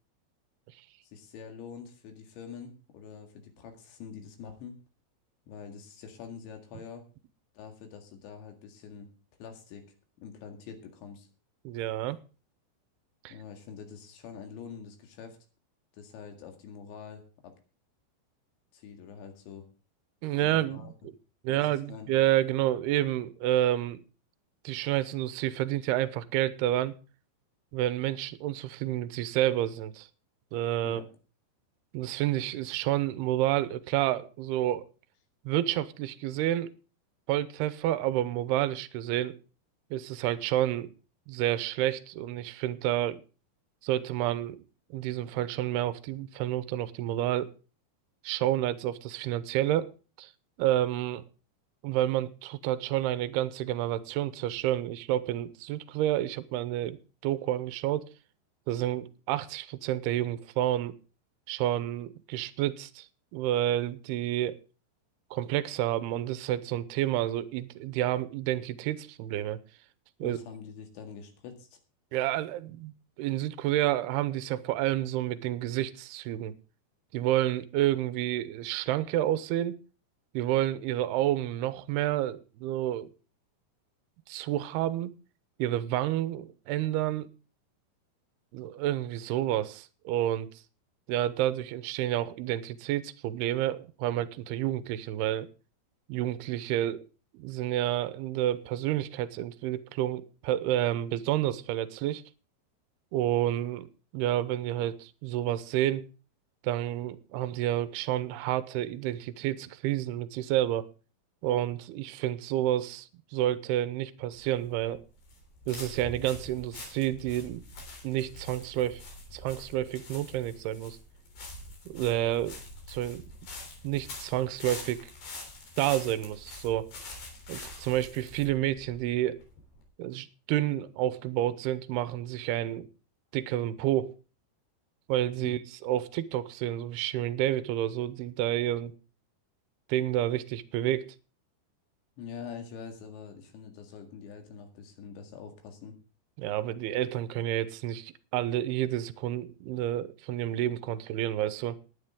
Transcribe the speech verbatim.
sich sehr lohnt für die Firmen oder für die Praxisen, die das machen, weil das ist ja schon sehr teuer dafür, dass du da halt ein bisschen Plastik implantiert bekommst. Ja, Ja, ich finde, das ist schon ein lohnendes Geschäft, das halt auf die Moral abzieht oder halt so die ja, Moral. Weißt du, ja, was ich meine? ja, genau, eben, ähm, die Schönheitsindustrie verdient ja einfach Geld daran, wenn Menschen unzufrieden mit sich selber sind. Äh, Ja, Das finde ich ist schon Moral, äh, klar, so wirtschaftlich gesehen Volltreffer, aber moralisch gesehen ist es halt schon sehr schlecht und ich finde, da sollte man in diesem Fall schon mehr auf die Vernunft und auf die Moral schauen als auf das Finanzielle, ähm, weil man tut halt schon eine ganze Generation zerstören. Ich glaube, in Südkorea, ich habe mal eine Doku angeschaut, da sind achtzig Prozent der jungen Frauen schon gespritzt, weil die Komplexe haben. Und das ist halt so ein Thema. Also, id- die haben Identitätsprobleme. Äh, was haben die sich dann gespritzt? Ja, in Südkorea haben die es ja vor allem so mit den Gesichtszügen. Die wollen irgendwie schlanker aussehen. Die wollen ihre Augen noch mehr so zu haben, ihre Wangen ändern. So, irgendwie sowas. Und ja, dadurch entstehen ja auch Identitätsprobleme, vor allem halt unter Jugendlichen, weil Jugendliche sind ja in der Persönlichkeitsentwicklung per, ähm, besonders verletzlich. Und ja, wenn die halt sowas sehen, dann haben die ja schon harte Identitätskrisen mit sich selber. Und ich finde, sowas sollte nicht passieren, weil das ist ja eine ganze Industrie, die nicht zwangsläufig, zwangsläufig notwendig sein muss. Äh, so nicht zwangsläufig da sein muss. So. Und zum Beispiel viele Mädchen, die dünn aufgebaut sind, machen sich einen dickeren Po, weil sie es auf TikTok sehen, so wie Shirin David oder so, die da ihren Ding da richtig bewegt. Ja, ich weiß, aber ich finde, da sollten die Eltern noch ein bisschen besser aufpassen. Ja, aber die Eltern können ja jetzt nicht alle, jede Sekunde von ihrem Leben kontrollieren, weißt du?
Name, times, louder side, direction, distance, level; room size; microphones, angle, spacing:
voice 1, 1.0-4.8 5.5-7.1 7.6-9.1 9.4-9.9 10.2-11.3 13.3-15.4 15.9-17.5 18.7-19.7 20.4-20.9 21.5-22.1 30.8-31.1 70.2-71.7 135.4-135.5 142.2-146.0, left 6 dB, 75° left, 4.3 m, -45 dB
voice 2, 11.6-12.2 13.2-13.3 20.2-20.8 21.4-24.0 24.6-27.0 27.7-30.1 30.5-31.0 31.9-34.8 35.5-36.7 37.3-39.4 39.9-40.9 41.3-43.2 43.8-44.6 44.9-47.5 48.2-49.9 50.2-50.3 50.6-51.2 51.8-57.0 57.2-58.1 58.7-60.9 61.5-63.1 63.3-64.6 65.3-69.6 70.2-70.4 72.1-76.5 77.1-79.8 80.3-83.1 84.3-85.1 85.6-87.3 88.5-90.5 91.1-95.5 96.1-97.1 97.3-102.2 103.1-106.1 106.6-110.9 111.4-115.0 115.7-117.6 118.0-119.0 119.3-121.0 121.9-122.6 122.9-123.2 123.8-125.1 125.8-126.9 127.5-129.4 130.0-132.9 133.3-134.1 135.1-135.6 135.8-138.9 139.9-141.1 146.4-151.8, right 13 dB, 80° right, 2.5 m, -29 dB
sound 1, 114.3-129.9, left 2 dB, 55° left, 5.0 m, -45 dB
16.0 x 10.5 x 3.7 m
omnidirectional pair, 5.3 m